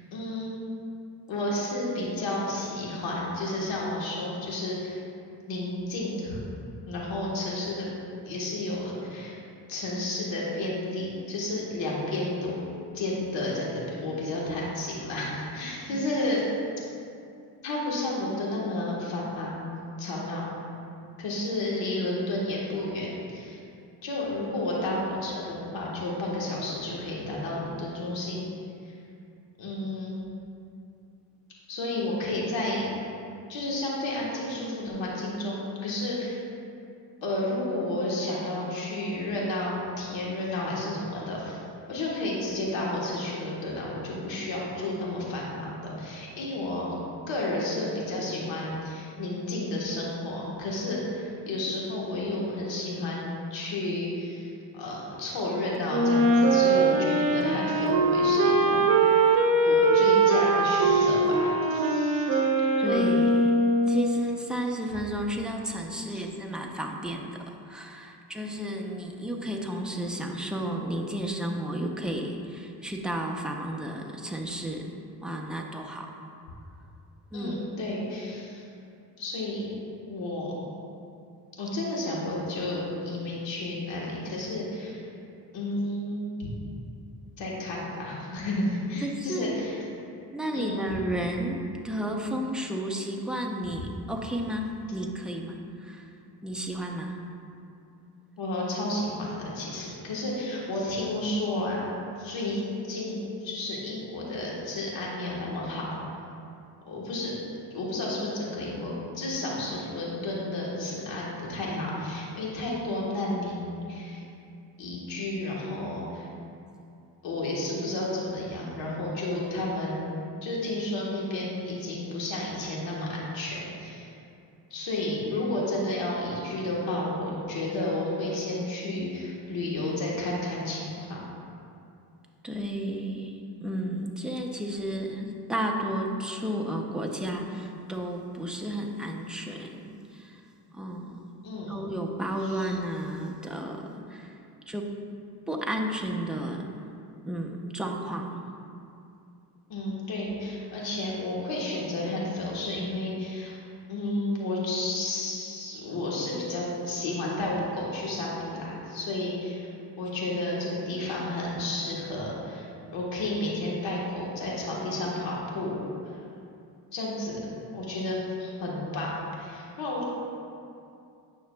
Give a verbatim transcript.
嗯，我是比较喜欢，就是像我说，就是宁静，然后城市的也是有城市的便利，就是两边都兼得这样子，我比较贪心啦。就是它不像伦敦那么繁忙吵闹，可是离伦敦也不远。就如果我搭火车的话，就半个小时就可以达到伦敦中心。嗯，所以我可以在就是相对安静舒服的环境中，可是呃，如果我想要去热闹、体验热闹还是什么的，我就可以直接搭火车去伦敦啊，我就不需要住那么繁忙的，因为我个人是比较喜欢宁静的生活，可是有时候我又很喜欢去呃凑热闹这样子，所以我觉得汉服会是我最佳的选择吧。所以其实三十分钟去到城市也是蛮方便的，就是你又可以同时享受宁静的生活，又可以去到繁忙的城市，哇，那多好。嗯，嗯，对，所以我我真的想过就移民去那里，可是嗯，再看吧。可就是是那里的嗯，人和风俗习惯你 OK 吗？你可以吗？你喜欢吗？我超喜欢的，其实，可是我听说啊，最近就是英国的治安没有那么好，我不是我不知道是不是整个英国，至少是伦敦的治安不太好，因为太多难民移居，然后我也是不知道怎么样，然后就他们就是听说那边已经不像以前那么安全，所以如果真的要移居的话，我觉得我会先去旅游，再看看情况。对，嗯，现在其实大多数呃国家都不是很安全，嗯，嗯都有暴乱啊的，就不安全的嗯状况。嗯，对，而且我会选择 Handful 是因为，嗯，我是我是比较喜欢带我的狗去散步啦，所以我觉得这个地方很适合，我可以每天带狗在草地上跑步，这样子我觉得很棒。然后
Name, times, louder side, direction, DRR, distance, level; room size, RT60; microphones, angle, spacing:
voice 1, 0.1-0.5 1.3-5.0 5.5-6.4 6.9-7.9 8.2-9.4 9.7-12.6 12.9-16.4 17.6-19.7 20.0-20.5 21.2-23.6 24.0-28.5 28.8-28.9 29.6-30.2 31.7-32.9 33.5-36.4 37.2-41.6 41.9-46.9 47.3-59.3 59.6-62.4 66.1-66.2 77.3-78.7 79.2-79.6 80.1-80.6 81.6-85.1 85.5-86.5 87.4-89.8 90.5-90.8 98.4-101.8 102.2-105.9 106.9-107.4 107.7-114.2 114.8-116.3 117.2-124.1 124.7-131.2 141.4-141.8 142.5-142.6 149.7-153.5 153.9-159.7 160.0-165.8 166.9-170.1, left 2 dB, 80° left, -4 dB, 1.4 m, -31 dB
Wind instrument woodwind instrument, 55.9-64.3, right 2 dB, 50° right, 0.9 m, -22 dB
voice 2, 62.8-63.6 63.9-76.1 77.3-77.6 89.0-89.7 90.3-96.1 96.4-97.2 132.4-140.4 140.7-141.2 141.7-144.4 144.7-144.9 145.5-146.6 147.2-148.3, right 1 dB, ahead, 0 dB, 0.6 m, -32 dB
9.2 x 6.1 x 2.3 m, 2.5 s
cardioid pair, 85°, 44 cm